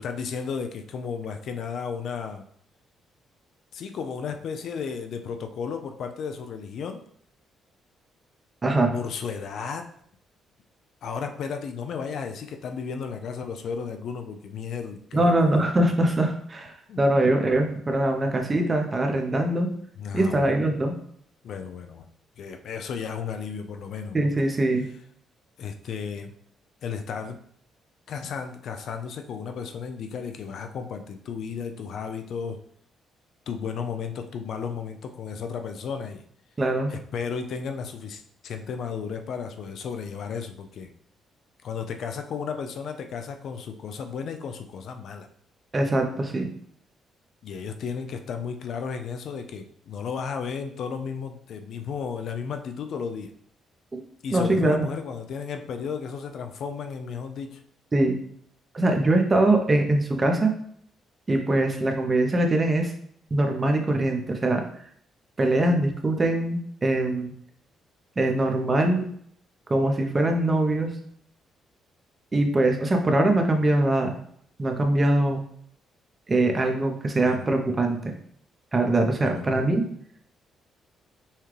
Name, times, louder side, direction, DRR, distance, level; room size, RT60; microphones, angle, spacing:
voice 1, 0.0-2.4 3.7-7.0 8.9-9.9 11.0-15.5 16.9-17.0 20.0-20.6 21.4-22.1 22.4-24.2 25.6-26.3 26.8-27.4 28.1-32.6 33.5-36.2 36.9-40.9 41.6-45.3 47.4-53.3 54.2-57.6 77.1-77.5 79.2-79.5, left 6 dB, 70° left, 6 dB, 0.5 m, -34 dB
voice 2, 8.6-8.9 15.1-19.7 20.1-21.0 24.1-24.9 36.6-36.9 45.7-46.5 53.9-54.0 54.3-54.9 57.9-58.2 58.7-60.5 61.3-62.9 63.3-64.6 65.4-67.3 68.2-69.0 69.7-70.9 72.3-74.1 74.6-75.4 76.3-78.1 78.7-79.8, right 1 dB, 30° right, 3 dB, 0.8 m, -22 dB
5.6 x 2.3 x 3.2 m, 0.64 s
cardioid pair, 90°, 0 cm